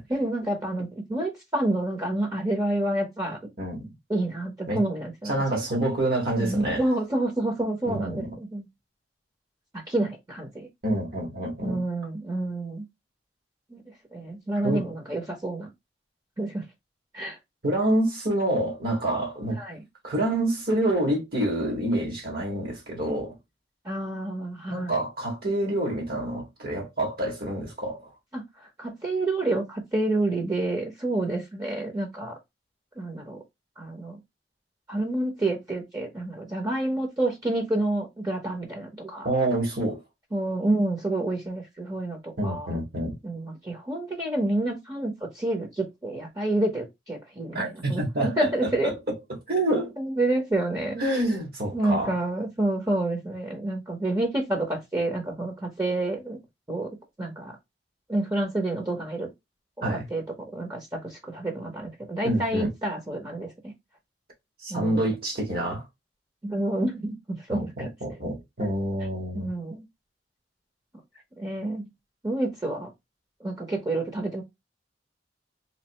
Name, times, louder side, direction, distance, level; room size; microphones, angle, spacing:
voice 1, 0.1-3.4 4.1-5.4 6.4-8.6 9.9-10.7 11.6-12.8 13.7-13.8 14.1-15.7 16.4-16.6 17.1-17.4 19.6-19.8 23.8-25.0 28.3-28.4 28.8-32.3 33.0-33.4 33.8-34.2 34.9-39.3 40.3-42.8 43.2-47.6 47.9-48.9 50.0-51.0 51.7-56.4 56.7-56.9 57.2-57.6 58.1-59.3 59.8-60.2 60.5-63.7 64.7-65.0 66.4-67.9 69.3-69.8 71.4-71.9 72.2-72.9 73.4-74.4, right 2 dB, 20° right, 0.9 m, -28 dB
voice 2, 3.6-3.9 4.7-4.8 5.2-6.8 7.9-8.3 10.8-11.8 14.6-14.9 17.6-19.6 20.0-23.4 24.7-28.1 39.2-40.0 42.4-43.1 47.5-49.9 51.0-52.2 59.8-60.1 62.2-62.7 64.6-65.8 67.5-69.5, right 1 dB, 55° right, 1.8 m, -27 dB
4.1 x 2.7 x 3.0 m
head